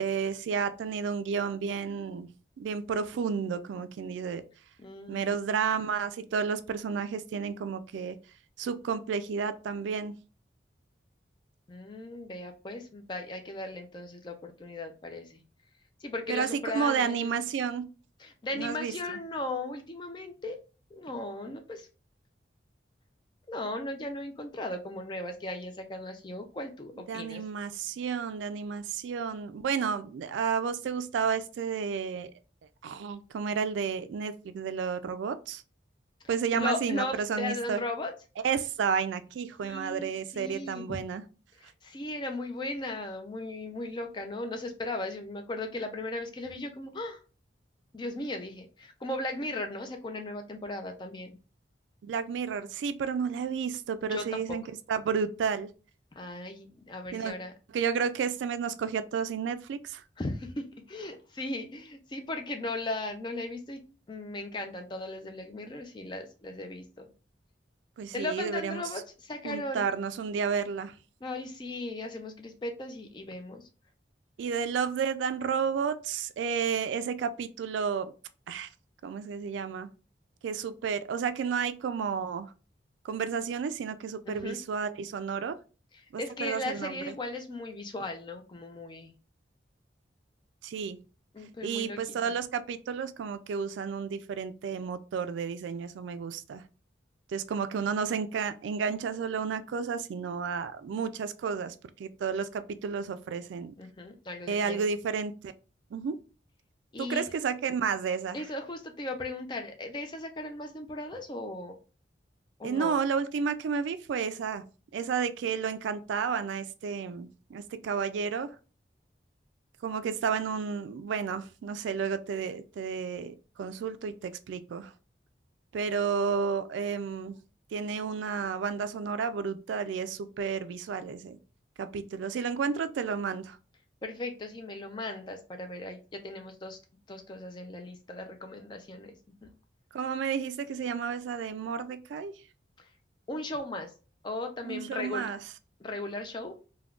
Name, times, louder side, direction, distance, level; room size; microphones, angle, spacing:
voice 1, 0.0-2.3 2.6-4.4 5.1-8.2 8.6-10.2 16.3-17.8 18.5-19.2 27.1-32.3 32.8-35.6 36.3-37.8 38.4-41.2 52.0-54.6 54.9-55.7 57.1-57.3 57.7-60.0 68.0-68.8 69.4-70.9 74.4-78.1 78.5-78.7 79.0-79.9 80.4-82.5 83.0-85.6 86.1-87.1 90.6-91.0 91.6-96.6 97.3-103.7 104.5-105.5 105.9-106.2 107.0-108.4 112.6-114.6 114.9-118.5 119.8-124.9 125.7-127.3 127.7-131.4 131.8-133.6 139.9-142.3 144.6-145.4, right 6 dB, 85° right, 0.3 m, -31 dB
voice 2, 4.8-5.3 11.7-15.4 16.0-17.4 18.2-20.6 20.9-21.9 23.5-27.4 36.5-38.1 39.6-41.0 41.6-47.2 47.9-51.4 54.1-54.4 56.2-57.5 60.2-63.8 64.1-67.0 68.1-69.9 71.2-73.7 84.3-84.6 85.9-89.1 91.3-92.0 92.2-92.3 103.8-104.9 106.9-107.2 108.3-111.7 112.6-113.0 134.0-136.8 137.1-139.1 139.4-139.5 143.3-143.9 144.2-145.3 145.8-146.5, left 2 dB, 25° left, 0.4 m, -37 dB
3.5 x 2.2 x 2.3 m
head